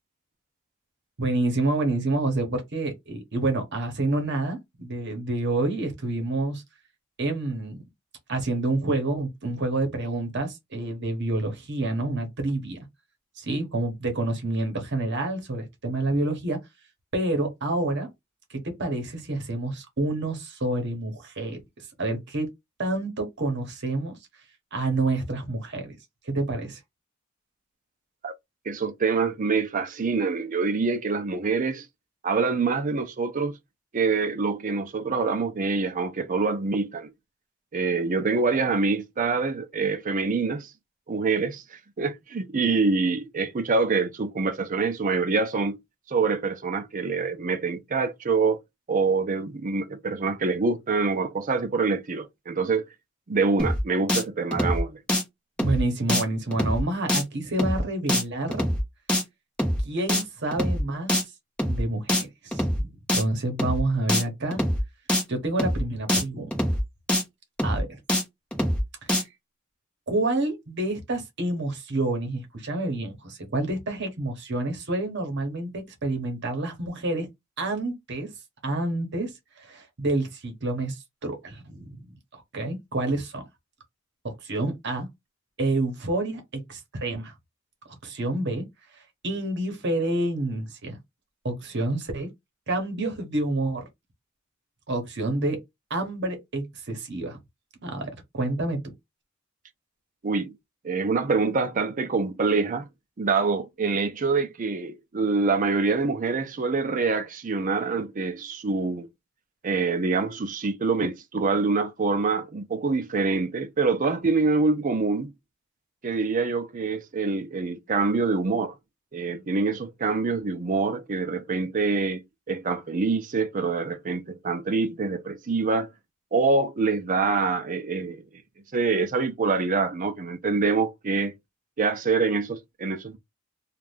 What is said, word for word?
Buenísimo, buenísimo, José, porque, y, y bueno, hace no nada de, de hoy estuvimos em, haciendo un juego, un, un juego de preguntas eh, de biología, ¿no? Una trivia, ¿sí? Como de conocimiento general sobre este tema de la biología, pero ahora, ¿qué te parece si hacemos uno sobre mujeres? A ver, ¿qué tanto conocemos a nuestras mujeres? ¿Qué te parece? Esos temas me fascinan. Yo diría que las mujeres hablan más de nosotros que de lo que nosotros hablamos de ellas, aunque no lo admitan. Eh, yo tengo varias amistades eh, femeninas, mujeres, y he escuchado que sus conversaciones en su mayoría son sobre personas que le meten cacho o de mm, personas que les gustan o cosas así por el estilo. Entonces, de una, me gusta este tema, hagámosle. Buenísimo, buenísimo. Bueno, vamos a, aquí se va a revelar quién sabe más de mujeres. Entonces vamos a ver acá. Yo tengo la primera pregunta. A ver, ¿cuál de estas emociones, escúchame bien, José, cuál de estas emociones suelen normalmente experimentar las mujeres antes, antes del ciclo menstrual? ¿Ok? ¿Cuáles son? Opción A, euforia extrema. Opción B, indiferencia. Opción C, cambios de humor. Opción D, hambre excesiva. A ver, cuéntame tú. Uy, es una pregunta bastante compleja, dado el hecho de que la mayoría de mujeres suele reaccionar ante su, eh, digamos, su ciclo menstrual de una forma un poco diferente, pero todas tienen algo en común que diría yo que es el, el cambio de humor. Eh, tienen esos cambios de humor que de repente están felices, pero de repente están tristes, depresivas, o les da eh, eh, ese- esa bipolaridad, ¿no? Que no entendemos qué, qué hacer en esos, en esos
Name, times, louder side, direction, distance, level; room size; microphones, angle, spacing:
voice 1, 1.2-6.6 7.2-7.8 8.3-12.8 13.4-16.6 17.1-18.1 18.5-21.6 22.0-22.5 22.8-24.2 24.7-26.0 26.2-26.8 55.6-58.6 59.8-61.2 61.7-64.6 65.3-66.5 67.6-67.9 69.0-69.3 70.1-77.3 77.6-78.3 78.6-82.0 82.3-83.4 84.2-85.1 85.6-87.3 88.0-88.7 89.2-91.0 91.4-92.3 92.7-93.8 94.9-95.6 95.9-97.4 97.8-98.9, right 2 dB, 55° right, 1.0 m, -28 dB
voice 2, 28.7-31.9 32.2-33.6 33.9-37.1 37.7-40.7 41.1-45.8 46.1-48.6 48.9-52.8 53.3-55.0 100.2-100.5 100.8-102.9 103.2-109.1 109.6-115.3 116.0-118.7 119.1-125.9 126.3-128.2 128.7-131.3 131.8-133.2, right 4 dB, 40° right, 0.5 m, -25 dB
sound 1, 53.6-53.8 54.1-54.2 54.5-54.8 55.1-55.2 55.6-55.8 56.1-56.2 56.5-56.8 57.1-57.2 57.6-57.8 58.1-58.2 58.5-58.8 59.1-59.2 59.6-59.8 60.1-60.2 60.5-60.8 61.1-61.2 61.6-61.8 62.1-62.2 62.5-62.8 63.1-63.2 63.6-63.8 64.1-64.2 64.5-64.8 65.1-65.2 65.6-65.8 66.1-66.2 66.5-66.8 67.1-67.2 67.6-67.8 68.1-68.2 68.5-68.8 69.1-69.2, equal, 5° left, 0.9 m, -24 dB
2.6 x 2.4 x 3.3 m
head